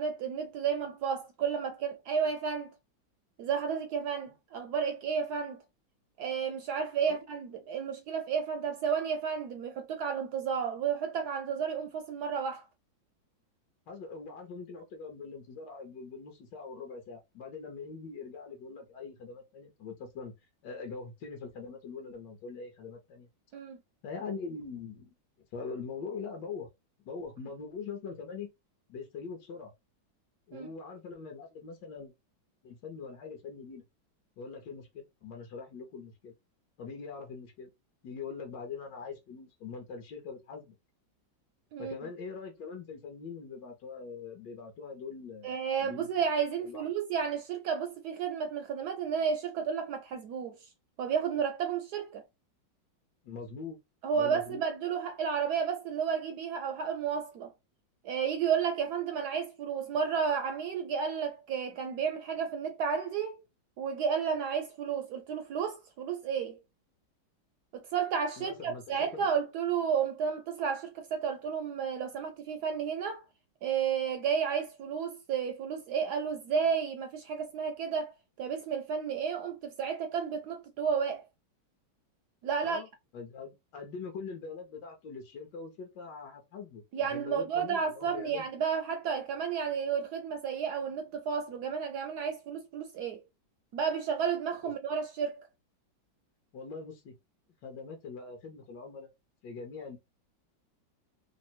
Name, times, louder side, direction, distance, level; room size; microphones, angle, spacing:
voice 1, 0.0-2.7 3.4-5.6 6.2-12.7 23.5-23.8 30.5-30.7 41.7-42.0 45.4-50.7 51.0-52.2 54.0-57.5 58.0-63.4 63.8-66.6 67.7-73.2 73.6-81.3 82.4-82.8 86.9-93.2 93.7-95.5, right 7 dB, 75° right, 0.9 m, -32 dB
voice 2, 13.9-20.3 20.6-23.3 24.0-25.1 25.5-26.7 27.0-28.5 28.9-29.7 30.5-32.1 32.6-33.8 34.4-36.3 36.8-37.7 38.0-40.7 41.8-45.5 45.8-46.1 46.6-46.8 53.2-53.8 54.1-54.6 68.4-69.3 82.6-82.9 83.1-86.8 87.1-88.5 94.6-94.7 96.5-97.1 97.6-99.1 99.4-100.0, left 5 dB, 65° left, 1.3 m, -42 dB
3.3 x 2.1 x 4.3 m
omnidirectional pair, 2.1 m